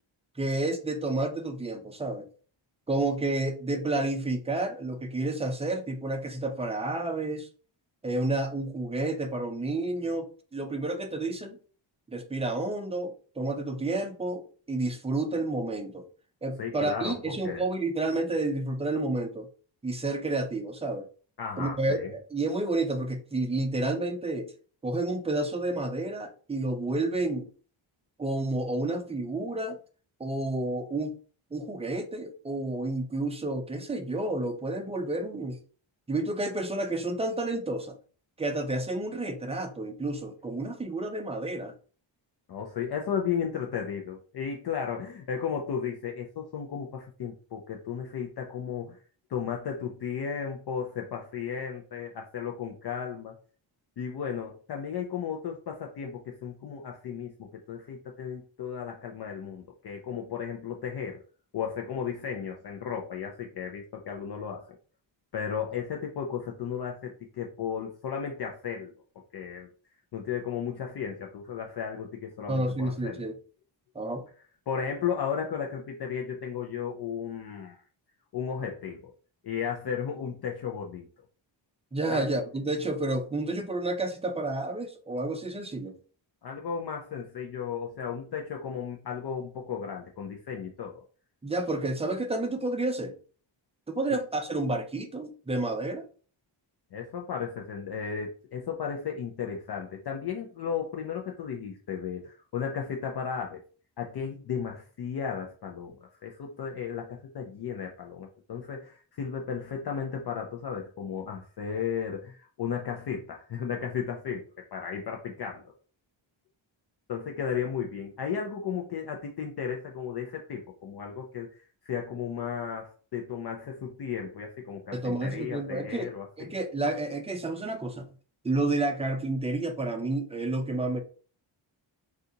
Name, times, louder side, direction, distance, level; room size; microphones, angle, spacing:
voice 1, 0.4-2.3 2.9-7.5 8.0-11.6 12.1-16.0 16.4-19.5 19.8-21.1 21.6-24.5 24.8-27.5 28.2-29.8 30.2-31.1 31.5-35.6 36.1-38.0 38.4-41.7 72.5-73.4 74.0-74.2 81.9-85.9 91.4-93.1 93.9-96.1 124.9-126.1 126.4-128.1 128.4-131.0, right 2 dB, 15° right, 0.4 m, -30 dB
voice 2, 16.6-17.2 17.4-17.6 21.4-22.1 42.5-49.0 49.3-53.3 54.0-61.2 61.5-64.7 65.3-68.9 69.3-69.7 70.1-73.2 74.7-77.8 78.3-79.0 79.4-81.1 82.1-82.3 86.4-91.0 96.9-103.6 104.0-105.9 106.2-114.4 114.7-115.6 117.1-126.5, left 7 dB, 55° left, 0.5 m, -34 dB
3.8 x 2.4 x 2.7 m
wide cardioid pair, 140°, 47 cm